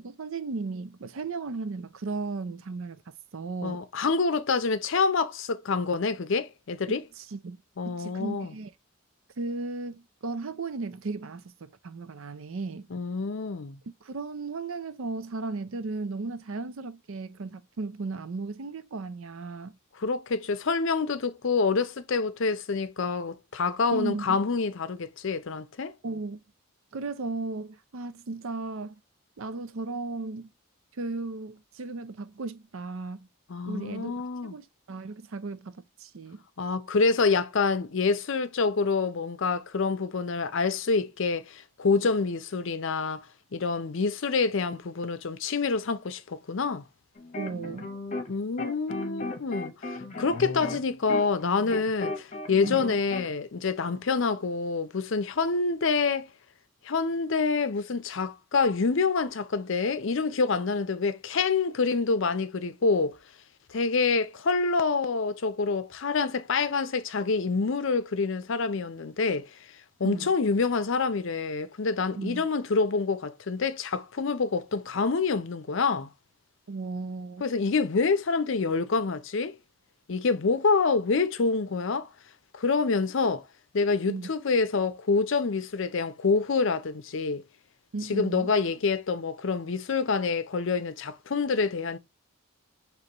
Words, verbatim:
선생님이 그 설명을 하는 막 그런 장면을 봤어. 어, 한국으로 따지면 체험학습 간 거네, 그게? 애들이? 그치, 그치. 어, 근데 그걸 하고 있는 애들 되게 많았었어. 그 박물관 안에. 음, 그런 환경에서 자란 애들은 너무나 자연스럽게 그런 작품을 보는 안목이 생길 거 아니야. 그렇겠지. 설명도 듣고 어렸을 때부터 했으니까 다가오는 음, 감흥이 다르겠지, 애들한테? 어. 그래서 아 진짜 나도 저런 교육 지금에도 받고 싶다. 우리 애도 그렇게 아, 키우고 싶다. 이렇게 자극을 받았지. 아, 그래서 약간 예술적으로 뭔가 그런 부분을 알 수 있게 고전 미술이나 이런 미술에 대한 부분을 좀 취미로 삼고 싶었구나. 어. 음, 그렇게 따지니까 나는 예전에 이제 남편하고 무슨 현대, 현대 무슨 작가, 유명한 작가인데, 이름 기억 안 나는데 왜 캔 그림도 많이 그리고 되게 컬러적으로 파란색, 빨간색 자기 인물을 그리는 사람이었는데 음, 엄청 유명한 사람이래. 근데 난 음. 이름은 들어본 것 같은데 작품을 보고 어떤 감흥이 없는 거야. 어, 그래서 이게 왜 사람들이 열광하지? 이게 뭐가 왜 좋은 거야? 그러면서 내가 음, 유튜브에서 고전 미술에 대한 고흐라든지 음, 지금 음, 너가 얘기했던 뭐 그런 미술관에 걸려 있는 작품들에 대한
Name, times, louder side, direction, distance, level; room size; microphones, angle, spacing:
voice 1, 0.0-3.8 7.2-7.6 7.9-8.7 9.4-12.9 13.9-19.7 23.9-24.4 26.0-26.4 26.9-29.0 29.4-30.5 30.9-33.3 33.7-36.4 47.4-47.9 52.6-52.9 70.0-70.3 72.2-72.5 76.7-77.4 84.1-84.3 87.9-88.5, right 3 dB, 65° right, 0.5 m, -35 dB
voice 2, 3.6-7.0 7.8-8.5 12.9-13.8 20.0-25.9 33.5-34.5 36.6-43.2 43.5-46.8 48.3-49.7 50.2-56.3 56.8-63.2 63.7-69.5 70.0-76.1 77.4-79.6 80.1-82.1 82.5-83.4 83.7-87.4 88.1-92.0, left 4 dB, 60° left, 0.6 m, -27 dB
sound 1, 47.2-48.3 48.6-53.3, left 2 dB, 35° left, 1.0 m, -36 dB
5.1 x 3.1 x 2.9 m
head